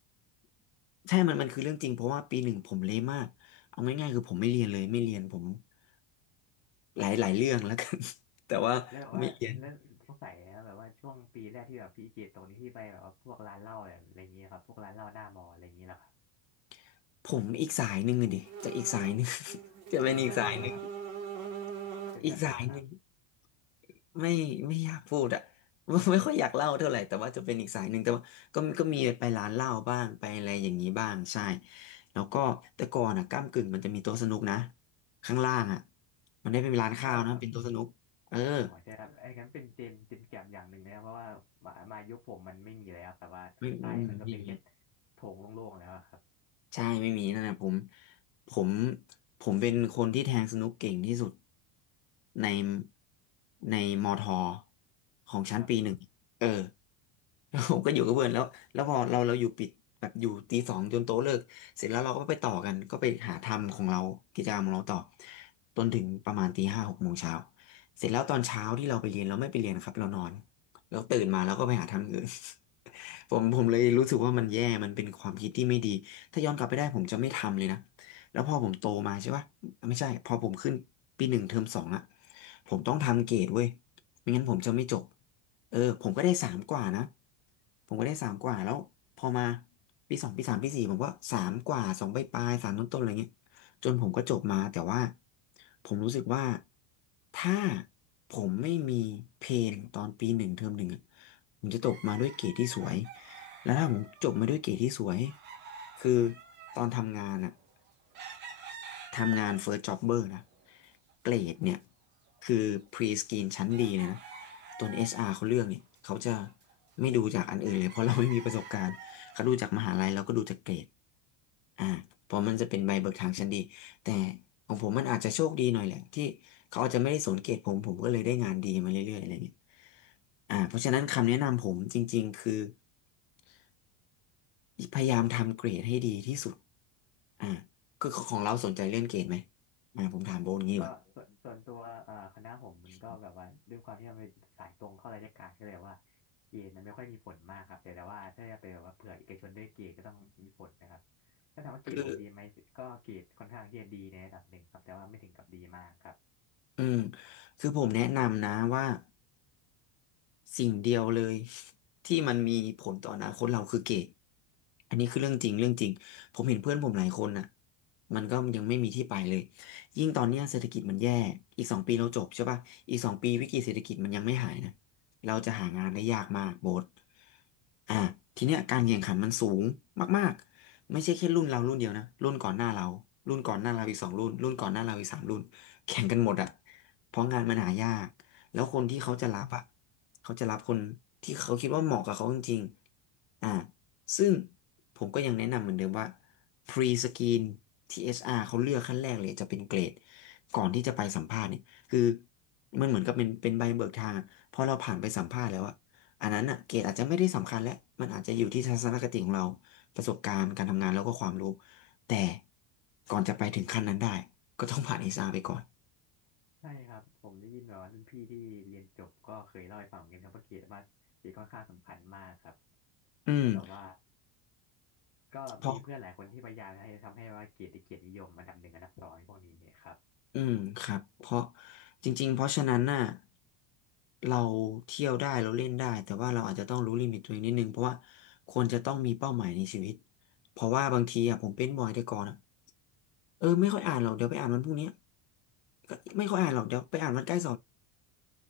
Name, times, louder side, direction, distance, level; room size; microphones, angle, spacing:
voice 1, 1.0-5.6 7.0-8.1 8.5-9.6 17.2-19.6 19.9-20.7 22.2-22.9 24.1-25.5 25.9-34.7 35.2-35.8 36.4-37.9 38.3-38.7 43.6-44.6 46.7-48.0 48.5-49.0 49.4-51.4 52.3-52.9 53.6-54.6 55.3-56.0 56.4-56.7 57.5-59.7 60.0-65.5 65.8-70.4 70.9-72.5 72.9-80.8 81.2-82.1 82.3-83.8 84.3-85.1 85.7-87.1 87.9-88.9 89.2-89.6 90.1-93.3 93.6-95.1 95.8-96.6 97.3-97.9 98.3-101.3 101.6-105.3 106.0-106.4 106.7-107.5 109.1-110.4 111.2-111.8 112.4-114.2 114.8-116.5 117.0-120.9 121.8-124.4 124.7-129.5 130.5-132.7 134.8-136.5 137.4-137.7 138.0-139.4 139.9-140.9 152.0-152.2 156.8-159.0 160.5-161.7 162.0-164.1 164.9-167.5 168.1-174.7 175.2-176.9 177.9-186.8 187.1-189.6 190.2-191.0 191.2-192.7 193.4-193.7 194.1-194.5 195.0-196.1 196.7-197.6 197.9-202.2 202.7-205.7 206.2-212.4 213.1-214.3 214.6-215.6 223.3-223.6 225.6-225.8 230.3-233.2 234.2-240.0 240.6-242.4 243.4-244.9 245.9-247.6, left 14 dB, 85° left, 0.7 m, -31 dB
voice 2, 8.9-16.1 20.1-20.8 22.1-22.8 37.0-37.4 38.6-44.6 45.2-46.2 55.6-55.7 140.8-146.2 146.5-151.0 151.6-156.1 189.0-189.3 216.6-220.8 221.2-222.5 223.4-223.9 225.3-230.0, left 8 dB, 50° left, 0.9 m, -48 dB
sound 1, 18.5-19.2 19.5-22.4, right 8 dB, 55° right, 1.4 m, -40 dB
sound 2, 101.8-104.6 104.8-109.9 110.4-111.3 111.6-111.7 112.3-115.5 115.8-117.4 117.6-119.6 120.2-120.3, right 6 dB, 25° right, 0.3 m, -47 dB
3.6 x 2.4 x 2.7 m
cardioid pair, 165°, 47 cm